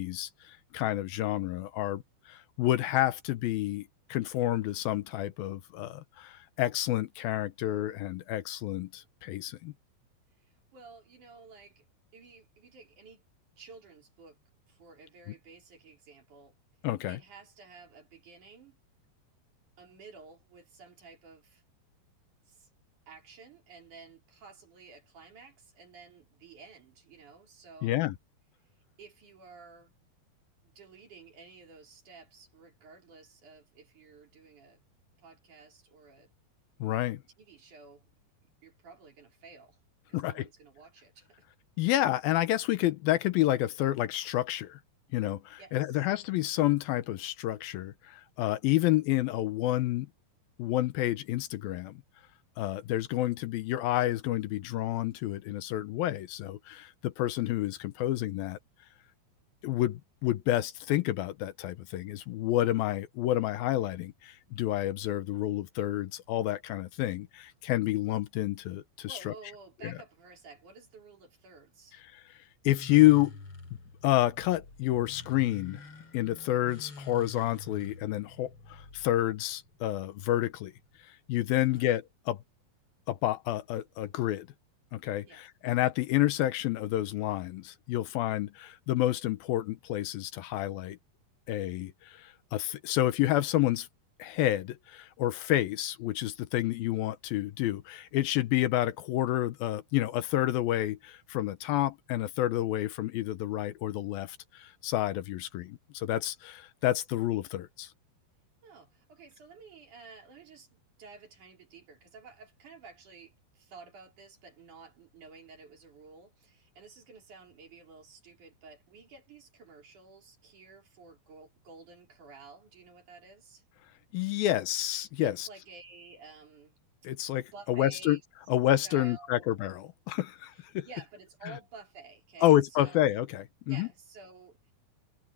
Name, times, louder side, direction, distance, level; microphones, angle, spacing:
voice 1, 0.0-9.7 16.8-17.2 27.8-28.2 36.8-37.2 40.1-40.5 41.8-44.8 45.1-50.1 50.6-52.0 52.6-58.6 59.6-69.3 69.8-69.9 72.1-72.2 72.7-73.3 74.0-75.8 76.1-80.7 81.3-82.4 83.1-84.5 84.9-91.0 91.5-93.9 94.2-107.9 124.1-125.5 127.0-128.2 128.5-130.9 132.4-133.9, left 14 dB, 80° left, 2.6 m, -29 dB
voice 2, 10.7-11.8 12.1-13.2 13.6-14.4 14.7-16.5 17.1-18.8 19.8-21.6 22.5-22.7 23.1-28.1 29.0-29.9 30.6-34.8 35.2-36.3 37.4-38.1 38.6-39.8 40.1-41.3 45.6-46.0 69.1-72.0 81.6-81.9 85.3-85.4 108.6-123.6 125.2-126.8 127.4-128.2 128.8-129.5 130.5-133.1 133.7-134.6, right 4 dB, 55° right, 5.4 m, -52 dB
sound 1, 72.7-81.0, left 3 dB, 35° left, 7.9 m, -48 dB
omnidirectional pair, 4.4 m